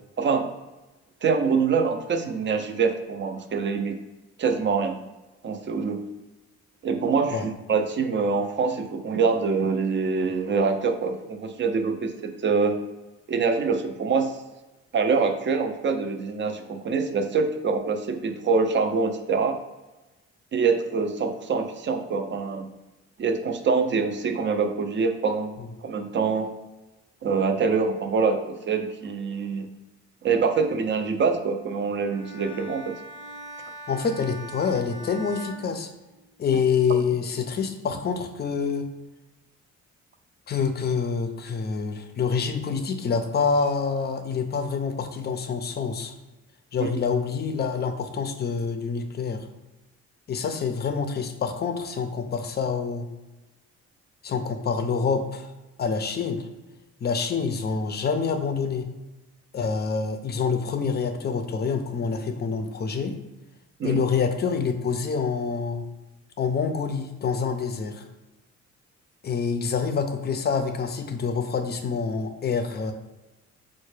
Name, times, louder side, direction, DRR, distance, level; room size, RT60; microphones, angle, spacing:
voice 1, 0.2-0.5 1.2-4.0 4.4-5.0 5.4-6.0 6.8-12.8 13.3-14.4 14.9-19.6 20.5-22.7 23.2-26.5 27.2-29.7 30.2-32.9 46.8-46.9 63.8-64.0, right 5 dB, 40° right, 6 dB, 0.4 m, -25 dB
Bowed string instrument, 32.0-36.5, right 1 dB, 80° right, 0.9 m, -42 dB
voice 2, 33.9-35.9 36.4-38.9 40.5-46.1 46.7-49.5 50.3-53.1 54.2-55.5 55.8-56.5 57.0-58.9 59.5-63.2 63.8-65.8 66.4-68.0 69.2-72.9, left 5 dB, 35° left, 7 dB, 0.4 m, -26 dB
4.4 x 2.1 x 3.2 m, 1.1 s
cardioid pair, 90°, 30 cm